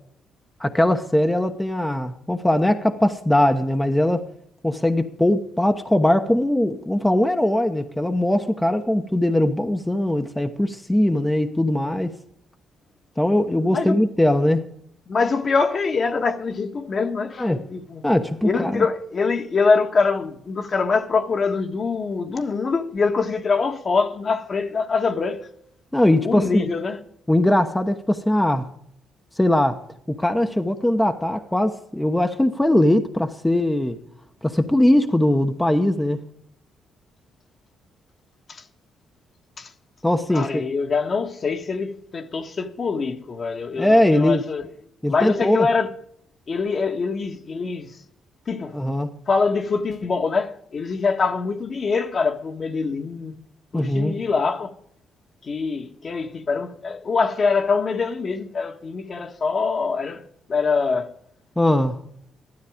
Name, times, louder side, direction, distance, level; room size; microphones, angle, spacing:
voice 1, 0.6-4.3 4.6-12.1 13.2-14.7 17.4-17.6 18.0-18.8 25.9-26.6 27.3-28.7 29.4-29.8 30.1-34.0 34.4-36.2 40.0-40.6 43.8-44.4 45.0-45.7 48.7-49.1 53.7-54.2 61.6-62.0, left 1 dB, 10° left, 1.0 m, -20 dB
voice 2, 15.1-18.1 18.4-25.5 26.2-27.0 38.5-38.6 39.6-39.7 40.3-44.7 45.1-45.9 46.5-47.9 48.5-48.8 49.3-53.3 53.7-54.7 55.4-60.2 60.5-61.1, left 4 dB, 45° left, 1.7 m, -24 dB
14.5 x 12.5 x 5.1 m
cardioid pair, 90°, 0 cm